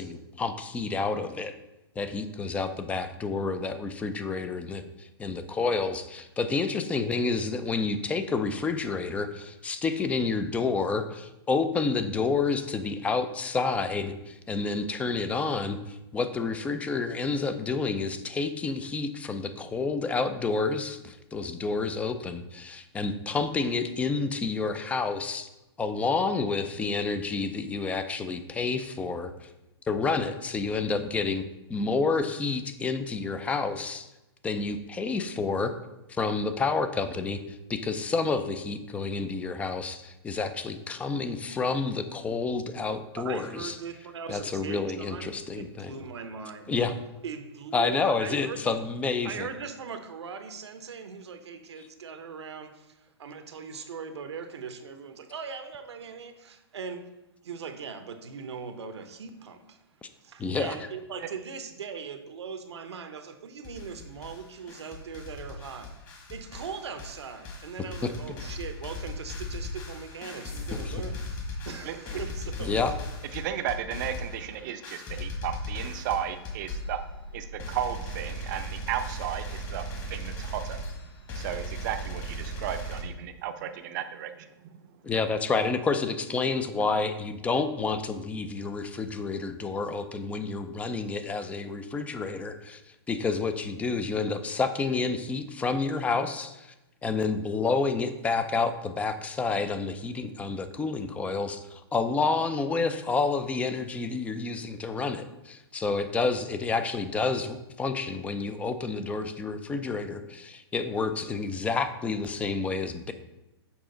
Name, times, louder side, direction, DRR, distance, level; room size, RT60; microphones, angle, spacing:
voice 1, 0.0-1.6 2.0-25.5 25.8-29.5 29.9-31.4 31.7-34.1 34.4-35.8 36.1-43.8 44.3-45.9 46.7-46.9 47.7-49.5 60.0-60.1 60.4-60.7 68.0-68.1 70.8-70.9 72.6-72.9 85.0-92.8 93.1-96.7 97.0-113.1, left 4 dB, 10° left, 10 dB, 0.4 m, -29 dB
voice 2, 43.2-46.7 47.2-48.6 49.2-57.1 57.4-59.8 60.2-65.9 66.3-71.2 71.6-72.8, right 6 dB, 80° right, 8 dB, 0.8 m, -40 dB
sound 1, 63.6-64.4 64.7-83.0, left 1 dB, 30° left, 1.7 m, -37 dB
voice 3, 73.3-80.8 81.3-85.1, right 10 dB, 45° right, 9 dB, 0.6 m, -34 dB
7.1 x 5.0 x 3.8 m, 0.96 s
hypercardioid pair, 135°, 14 cm